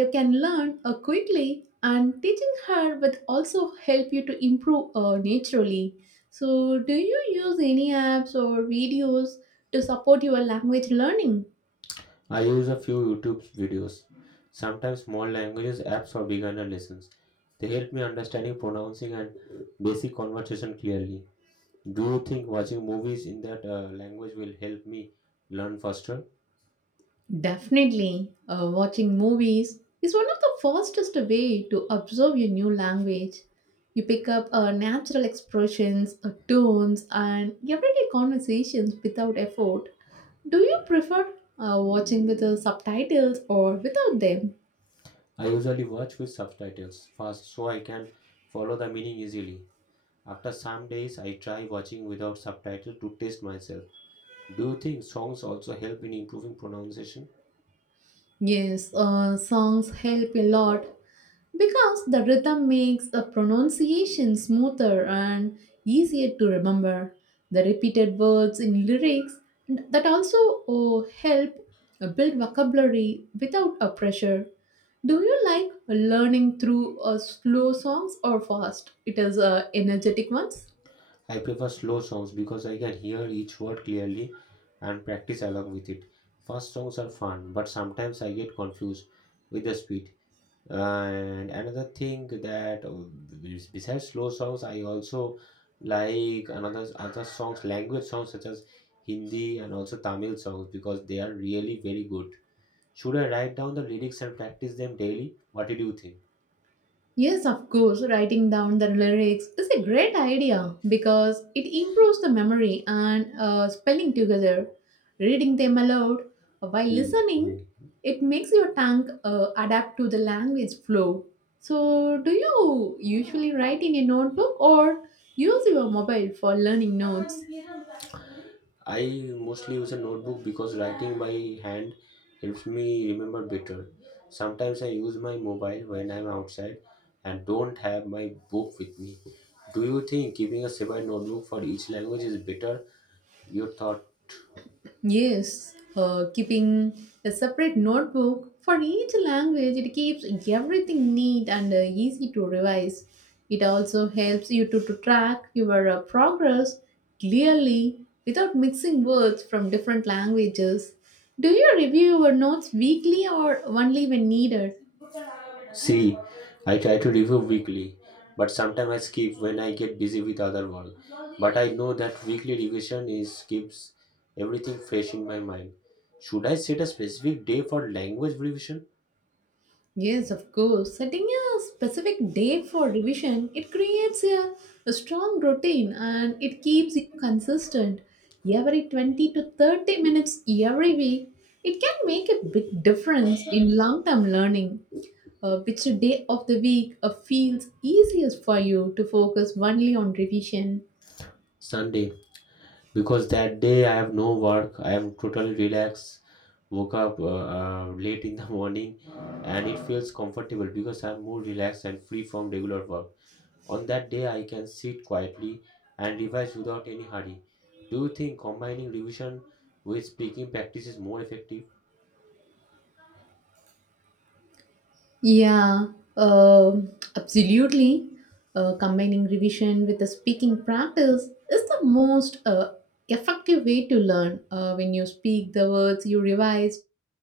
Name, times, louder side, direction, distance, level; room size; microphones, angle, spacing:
voice 1, 0.0-5.9 6.4-9.4 9.7-11.4 27.3-29.7 30.0-33.3 34.0-39.8 40.4-41.3 41.6-44.5 54.3-54.6 58.4-60.9 61.5-65.6 65.9-67.1 67.5-69.4 69.7-71.5 72.0-74.4 75.0-78.8 79.1-80.5 107.2-114.7 115.2-116.2 116.6-117.6 118.0-121.2 121.7-125.1 125.4-127.3 145.0-153.0 153.5-156.7 157.2-158.0 158.3-160.9 161.4-164.7 180.0-188.0 188.4-191.3 191.6-194.8 195.4-200.8 225.2-228.2 228.5-232.7 233.1-236.8, right 2 dB, 40° right, 0.6 m, -22 dB
voice 2, 12.0-17.0 17.6-21.2 21.8-25.0 25.5-26.2 45.4-48.1 48.5-49.6 50.3-53.8 54.5-57.3 81.3-84.3 84.8-86.0 86.5-89.0 89.5-90.0 90.7-95.3 95.8-98.6 99.1-102.2 103.0-105.3 105.5-106.1 111.7-111.9 116.9-117.6 123.1-123.4 127.0-128.6 128.9-131.9 132.4-136.8 137.2-139.1 139.6-142.8 143.5-144.0 144.3-144.4 165.0-173.9 174.4-175.7 176.1-178.8 186.8-186.9 192.4-192.5 193.2-193.7 194.9-195.0 201.2-201.3 201.6-202.1 202.6-206.4 206.7-213.0 213.7-215.6 216.0-217.4 217.9-219.4 219.9-221.6, equal, 25° left, 1.1 m, -30 dB
5.4 x 4.1 x 2.4 m
head